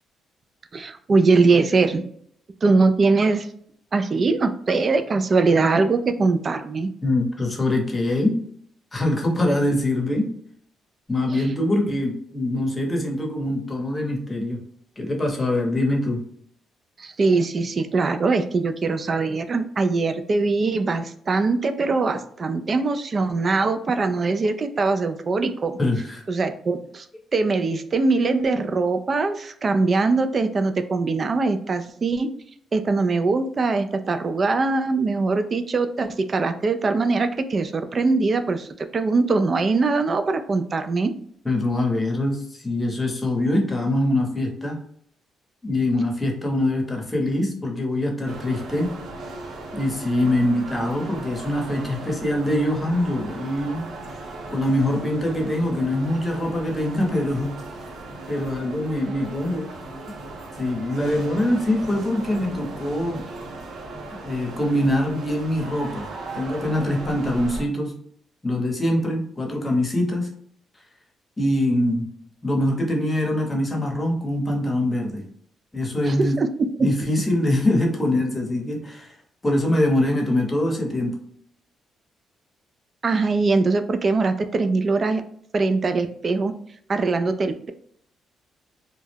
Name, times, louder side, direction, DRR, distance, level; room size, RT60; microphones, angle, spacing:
voice 1, 0.7-2.0 2.6-3.5 3.9-6.9 11.3-11.5 17.0-25.7 26.3-27.1 27.3-32.3 32.7-41.1 76.1-76.5 76.8-76.9 83.0-85.2 85.5-86.5 86.9-87.7, right 3 dB, 40° right, 8 dB, 0.3 m, -22 dB
voice 2, 7.0-8.4 8.9-10.3 11.1-14.6 15.0-16.2 25.8-26.2 41.4-44.8 45.6-48.9 49.7-53.9 54.5-57.5 58.3-59.7 60.6-63.2 64.1-66.1 66.3-67.9 68.4-70.3 71.4-72.1 72.4-75.3 75.7-76.4 76.8-79.1 79.4-81.1, left 1 dB, 20° left, 0 dB, 0.8 m, -23 dB
sound 1, 48.2-67.6, right 2 dB, 70° right, 0.6 m, -37 dB
2.3 x 2.0 x 3.2 m, 0.64 s
cardioid pair, 90°, 0 cm